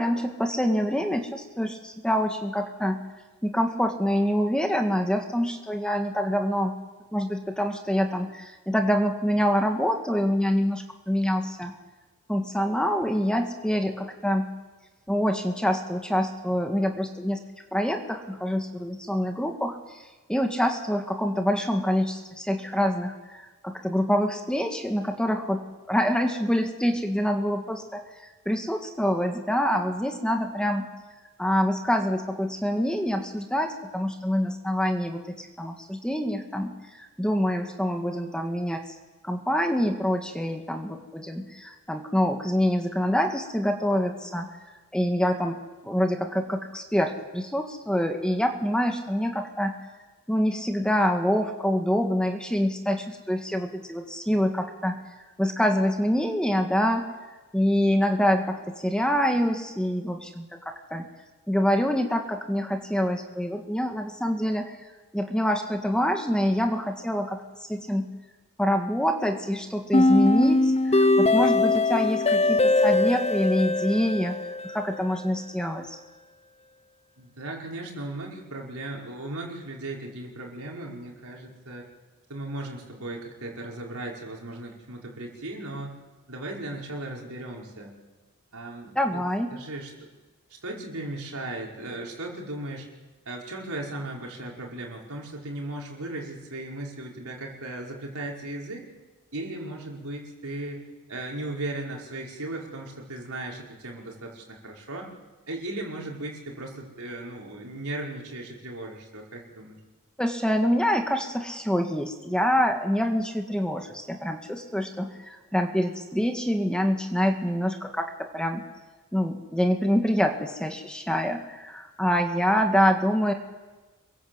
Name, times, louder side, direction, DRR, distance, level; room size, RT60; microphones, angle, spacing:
voice 1, 0.0-3.0 3.4-6.8 7.1-11.7 12.3-14.5 15.1-17.4 17.7-19.8 20.3-28.0 28.5-30.9 31.4-38.8 39.2-44.5 44.9-49.7 50.3-55.0 55.4-57.1 57.5-61.1 61.5-64.7 65.1-67.4 67.7-68.1 68.6-74.4 74.7-76.0 89.0-89.5 110.2-118.6 119.1-123.3, equal, 5° left, 4 dB, 1.8 m, -26 dB
sound 1, 69.9-75.0, left 2 dB, 30° left, 0.9 m, -21 dB
voice 2, 77.2-81.9 82.3-86.0 86.3-87.9 88.5-89.2 89.5-89.9 90.6-92.9 93.3-98.9 99.3-105.1 105.5-109.8, right 2 dB, 75° right, -1 dB, 5.4 m, -37 dB
27.0 x 22.5 x 8.0 m, 1.2 s
head